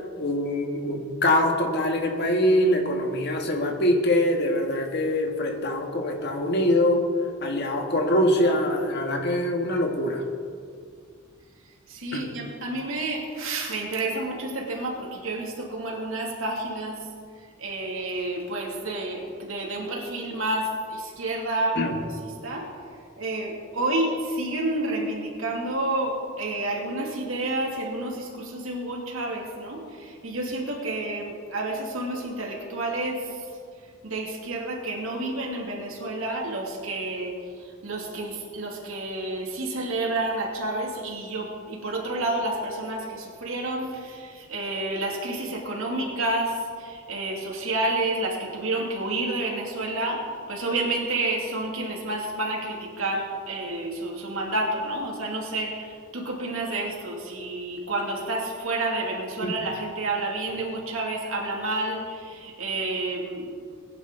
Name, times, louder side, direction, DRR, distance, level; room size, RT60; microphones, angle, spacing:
voice 1, 0.2-7.0 7.4-10.2 12.1-12.2 21.7-21.9 59.4-59.5, left 1 dB, 55° left, 2 dB, 1.7 m, -23 dB
voice 2, 11.9-17.1 17.6-22.1 22.4-22.7 23.2-33.5 34.0-63.5, right 2 dB, 80° right, -1 dB, 2.6 m, -30 dB
20.0 x 10.5 x 3.9 m, 2.2 s
head